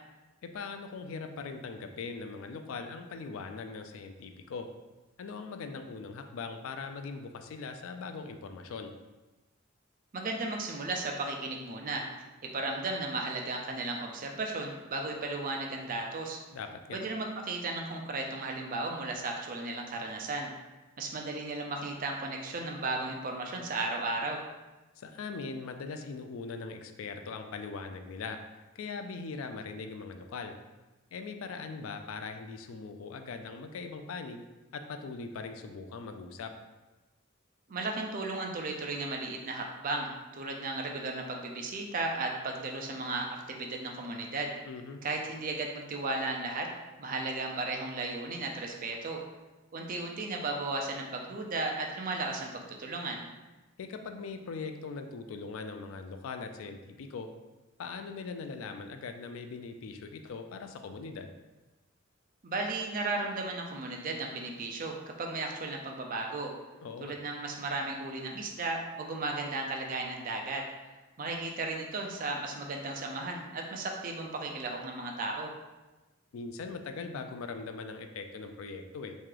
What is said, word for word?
E paano kung hirap pa rin tanggapin ng mga lokal ang paliwanag ng siyentipiko? Ano ang magandang unang hakbang para maging bukas sila sa bagong impormasyon? Maganda magsimula sa pakikinig muna. Iparamdam na mahalaga ang kanilang obserbasyon bago ipaliwanag ang datos. Dapat yan. Pwede rin magpakita ng konkretong halimbawa mula sa actual nilang karanasan. Mas madali nilang makita ang koneksyon ng bagong impormasyon sa araw-araw. Sa amin, madalas inuuna ng eksperto ang paliwanag nila, kaya bihira marinig ang mga lokal. E may paraan ba para hindi sumuko agad ang magkaibang panig at patuloy pa rin subukang mag-usap? Malaking tulong ang tuloy-tuloy na maliit na hakbang tulad ng regular na pagbibisita at pagdalo sa mga aktibidad ng komunidad. Mhm. Kahit hindi agad magtiwala ang lahat, mahalaga ang parehong layunin at respeto. Unti-unti nababawasan ang pagduda at lumalakas ang pagtutulungan. Eh kapag may proyektong nagtutulungan ng mga lokal at siyentipiko, paano nila nalalaman agad na may benepisyo ito para sa komunidad? Bali, nararamdaman ng komunidad ang benepisyo kapag may actual na pagbabago, Oo nga. tulad ng mas maraming uri ng isda o gumaganda ang kalagayan ng dagat. Makikita rin ito sa mas magandang samahan at mas aktibong pakikilahok ng mga tao. Minsan matagal bago maramdaman ang epekto ng proyekto eh.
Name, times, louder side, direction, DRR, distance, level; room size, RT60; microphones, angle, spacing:
voice 1, 0.4-4.7 5.2-8.9 16.5-17.0 25.0-28.4 28.8-30.5 31.1-34.4 34.7-36.5 44.7-45.0 53.8-57.3 57.8-61.3 66.8-67.1 76.3-79.1, left 4 dB, 80° left, 7 dB, 0.4 m, -40 dB
voice 2, 10.1-12.0 12.5-16.4 16.9-20.5 21.0-24.4 37.7-44.6 45.0-46.7 47.0-49.2 49.7-53.3 62.4-66.5 67.0-70.6 71.2-75.5, right 2 dB, 40° right, 1 dB, 0.5 m, -35 dB
3.1 x 2.8 x 3.7 m, 1.1 s
head